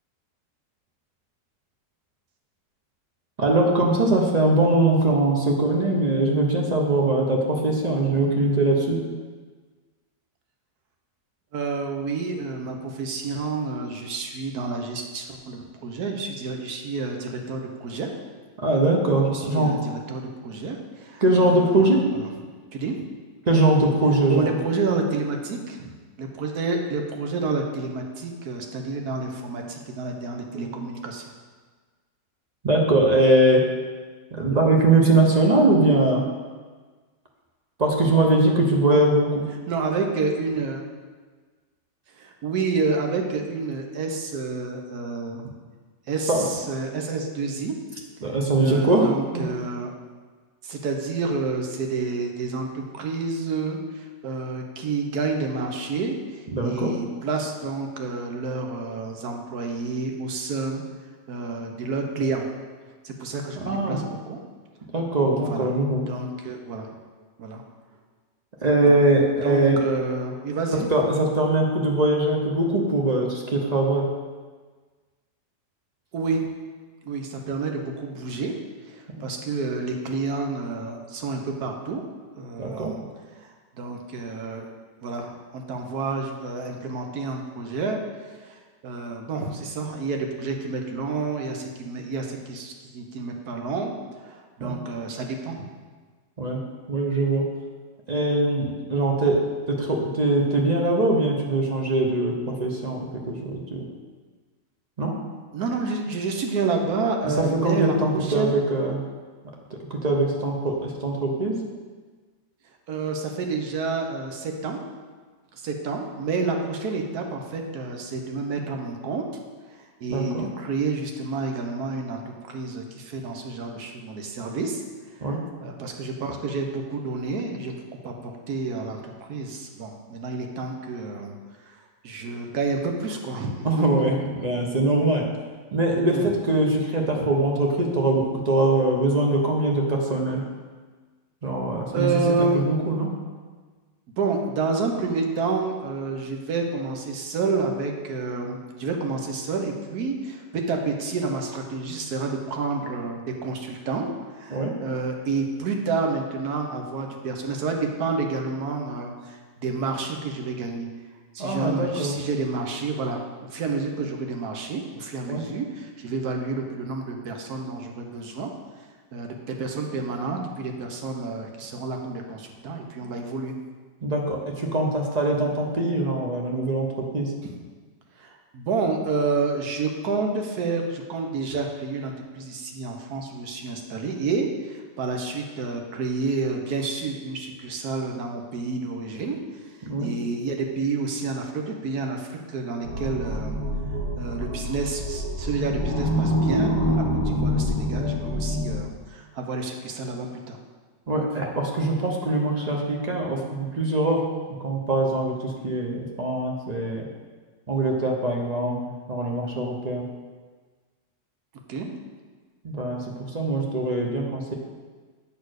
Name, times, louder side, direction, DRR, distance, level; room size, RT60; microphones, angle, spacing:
voice 1, 3.4-9.0 18.6-19.8 21.2-22.0 23.5-24.6 30.5-30.8 32.6-33.6 34.3-36.2 37.8-39.4 46.3-46.5 48.2-49.5 56.5-57.0 63.6-64.0 64.9-66.0 68.6-69.8 70.9-74.1 79.2-79.3 82.6-82.9 94.6-94.8 96.4-96.6 96.9-97.5 98.1-103.9 105.0-105.1 107.2-109.0 109.9-111.5 120.1-120.5 125.2-125.4 133.6-135.2 135.7-140.4 141.4-142.1 142.4-143.1 154.5-154.7 161.4-162.2 165.3-165.4 174.0-176.9 177.1-177.3 189.8-190.1 201.1-204.2 204.6-207.0 207.7-210.1 212.6-214.5, right 2 dB, 45° right, 0 dB, 0.5 m, -22 dB
voice 2, 11.5-18.1 19.3-22.3 22.7-23.1 24.3-25.9 26.2-31.3 39.7-40.8 42.2-45.5 46.1-47.7 48.6-49.9 50.6-60.8 61.3-62.5 63.0-64.4 65.5-65.7 66.1-66.9 67.4-67.6 68.8-69.0 69.4-70.9 76.1-76.5 77.0-78.5 78.9-82.1 82.4-83.0 83.4-84.7 85.0-94.0 94.2-95.7 105.5-108.6 112.9-114.8 115.5-119.2 119.7-124.8 125.1-131.4 131.7-131.8 132.0-134.0 136.1-136.3 137.2-137.3 141.9-142.6 144.2-154.1 154.3-160.9 161.3-168.5 169.1-173.6 178.2-189.4 189.7-193.6 194.2-200.6 211.7-211.9, right 4 dB, 65° right, 3 dB, 1.4 m, -29 dB
sound 1, 192.8-198.7, equal, 85° right, 3.7 m, -26 dB
8.2 x 4.3 x 6.4 m, 1.4 s
omnidirectional pair, 1.9 m